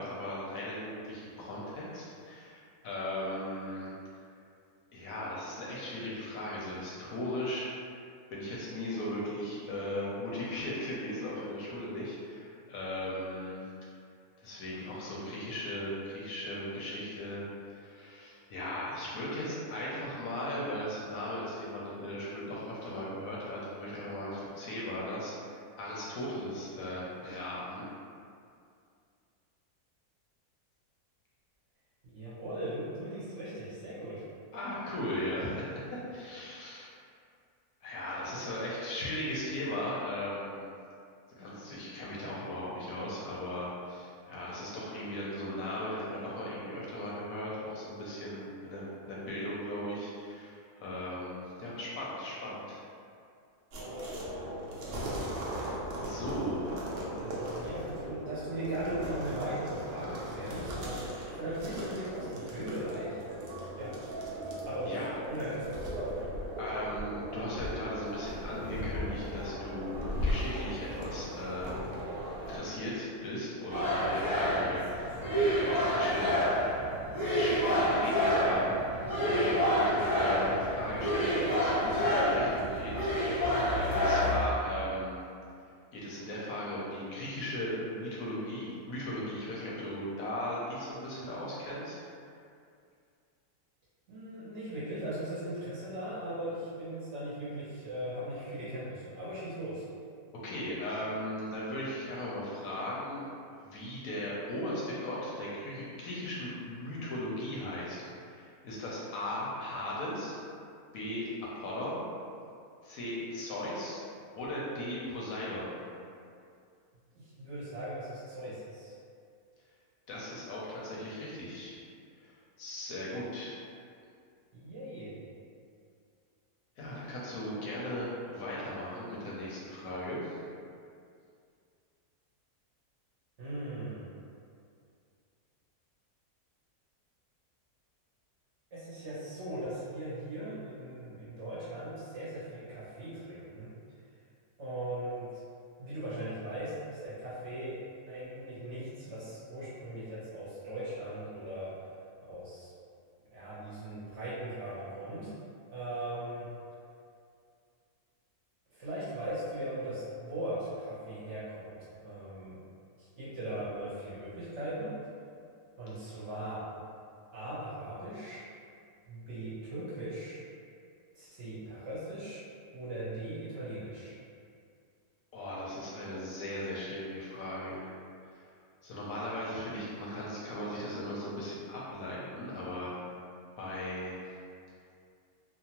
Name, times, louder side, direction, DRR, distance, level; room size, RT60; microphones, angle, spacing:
voice 1, 0.0-3.9 4.9-7.6 8.3-13.6 14.4-27.8 34.5-36.9 37.8-40.7 41.4-52.8 56.0-57.0 64.9-65.1 66.6-71.7 72.4-76.4 77.3-85.2 85.9-91.9 100.4-103.3 103.5-108.0 108.2-110.4 110.9-111.3 111.6-112.0 112.8-114.0 114.4-115.7 120.1-121.8 122.2-123.5 126.8-130.4 175.3-177.9 178.8-182.9 183.6-184.2, left 1 dB, 70° left, -6 dB, 1.0 m, -37 dB
voice 2, 32.1-34.2 57.2-63.2 63.8-64.0 64.6-64.9 65.3-65.9 94.1-99.8 117.1-118.9 124.5-125.2 133.4-134.1 138.7-143.7 144.6-145.3 145.8-147.8 148.1-151.7 152.2-152.7 153.3-155.3 155.7-156.5 158.7-162.6 163.0-164.9 165.8-166.6 167.3-168.4 169.1-170.4 171.2-172.4 172.7-174.1, right 1 dB, 60° right, -10 dB, 0.9 m, -39 dB
sound 1, 53.7-72.6, equal, 85° right, 0.5 m, -38 dB
sound 2, 73.7-84.4, equal, 20° right, 0.5 m, -28 dB
2.8 x 2.0 x 2.8 m, 2.3 s
omnidirectional pair, 1.6 m